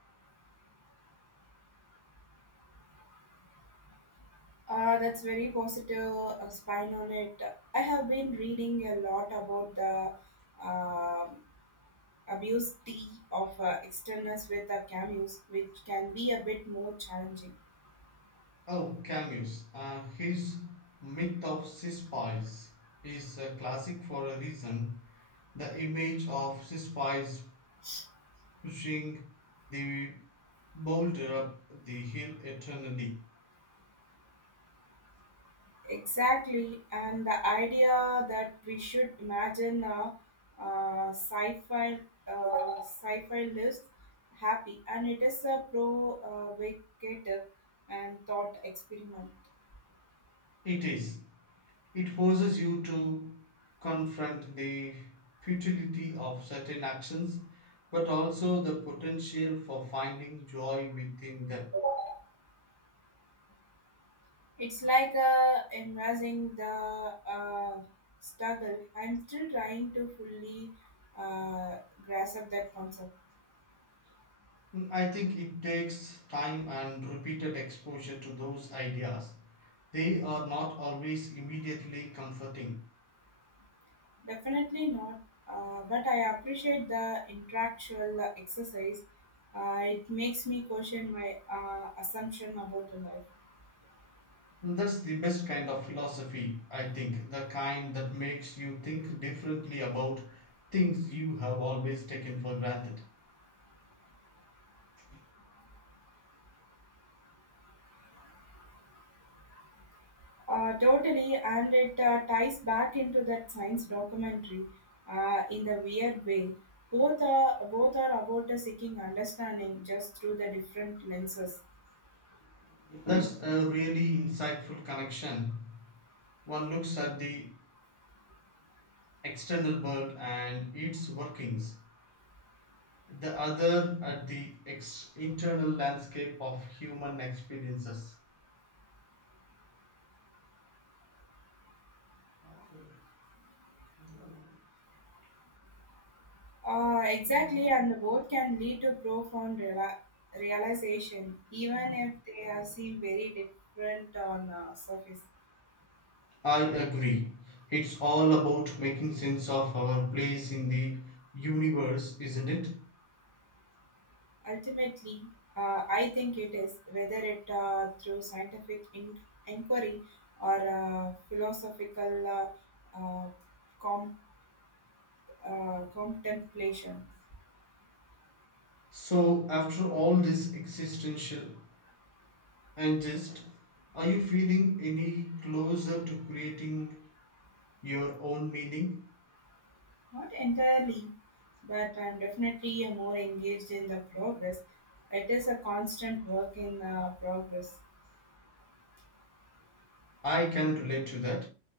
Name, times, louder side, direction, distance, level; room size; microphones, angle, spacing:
voice 1, 4.7-10.1 10.6-11.3 12.3-13.8 14.0-17.5 27.8-28.0 35.8-40.1 40.6-42.0 42.3-43.8 44.4-46.7 47.0-47.4 47.9-48.7 49.0-49.3 61.7-62.2 64.6-67.8 68.4-70.7 71.2-71.8 72.1-73.1 84.2-85.1 85.5-88.3 88.6-88.9 89.5-93.2 110.5-114.6 115.1-116.5 116.9-121.5 146.6-149.9 150.3-153.5 153.8-155.2 164.4-165.3 165.6-169.1 169.5-170.0 170.4-172.5 172.9-173.3 173.8-174.1 175.4-177.0 190.1-191.1 191.6-194.5 195.1-197.7, equal, 20° right, 0.6 m, -32 dB
voice 2, 18.7-22.7 23.0-25.0 25.5-27.5 28.6-29.3 29.7-30.2 30.7-33.2 50.6-51.2 51.9-53.4 53.8-55.1 55.4-57.5 57.9-61.7 74.7-79.3 79.9-82.8 94.6-100.4 100.7-103.0 122.9-125.6 126.5-127.6 129.2-131.7 133.1-138.1 142.4-142.9 144.0-144.5 147.4-147.6 151.7-152.0 152.4-152.5 156.4-162.9 178.9-181.7 182.8-183.6 183.9-187.1 187.8-189.1 194.1-194.3 200.2-201.5, left 1 dB, 40° left, 0.5 m, -33 dB
2.9 x 2.4 x 2.4 m
omnidirectional pair, 1.3 m